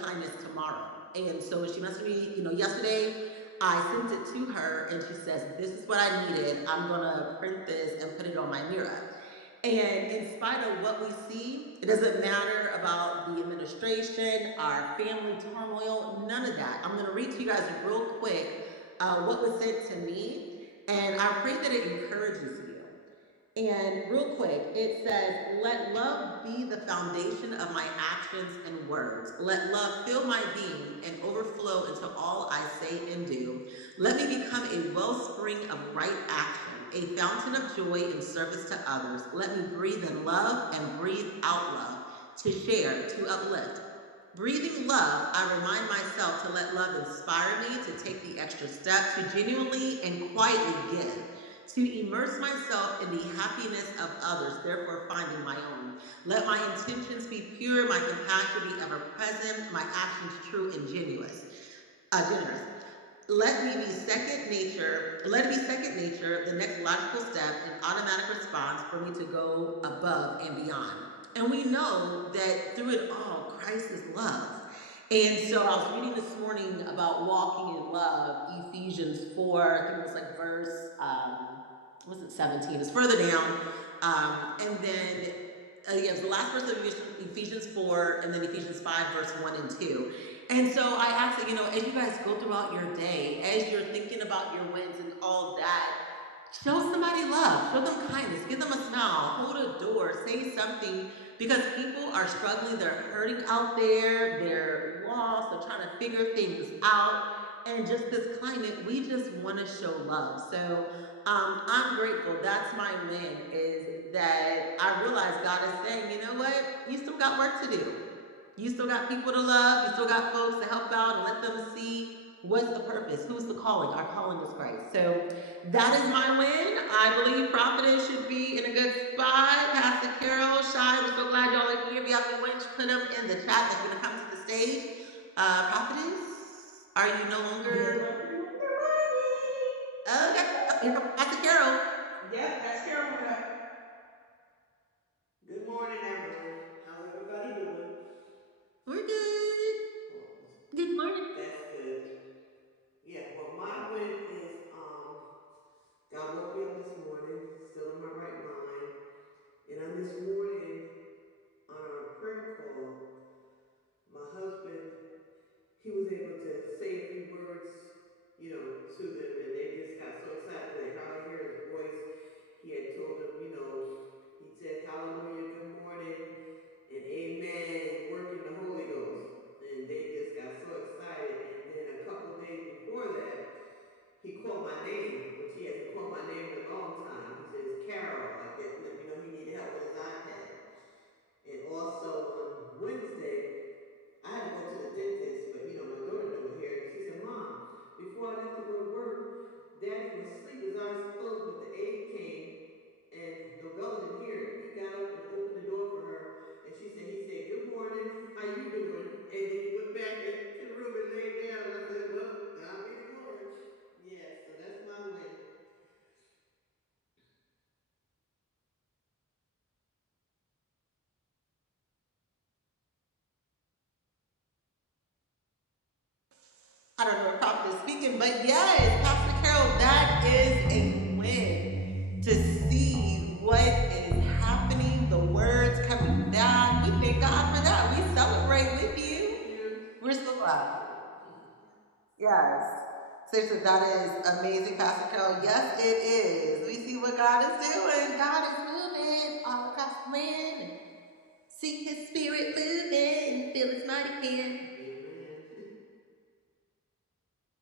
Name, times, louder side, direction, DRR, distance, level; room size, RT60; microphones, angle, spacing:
voice 1, 0.0-18.5 19.0-20.4 20.9-22.8 23.6-42.0 42.4-43.7 44.3-61.8 62.1-62.6 63.3-71.1 71.3-80.7 81.0-81.6 82.0-85.3 85.8-95.9 96.5-117.9 118.6-122.0 122.4-128.9 129.2-134.2 134.5-136.2 137.0-137.9 140.1-140.4 140.8-140.9 141.2-141.8 148.9-149.7 150.7-151.2 227.0-231.7 232.2-232.4 232.7-239.4 240.0-240.7 242.2-242.6 243.3-250.7 251.6-254.6, right 3 dB, 85° right, 4 dB, 0.6 m, -29 dB
voice 2, 137.7-139.7 140.2-141.1 142.2-143.4, equal, 65° right, -7 dB, 1.0 m, -31 dB
voice 3, 145.4-147.9 150.1-150.5 151.3-152.1 153.0-155.2 156.1-157.4 157.7-158.9 159.7-160.9 161.7-163.0 164.1-164.9 165.8-167.9 168.4-174.0 174.4-176.3 176.9-179.2 179.5-183.4 184.2-190.5 191.4-193.5 194.2-197.6 198.0-199.2 199.7-202.5 203.1-206.3 206.6-213.6 213.9-215.4 239.0-239.9 240.4-241.5 254.7-255.7, equal, 30° left, -13 dB, 1.4 m, -39 dB
sound 1, 228.8-233.8 234.1-238.9, right 1 dB, 10° right, 0.5 m, -28 dB
9.9 x 3.4 x 3.9 m, 2.1 s
head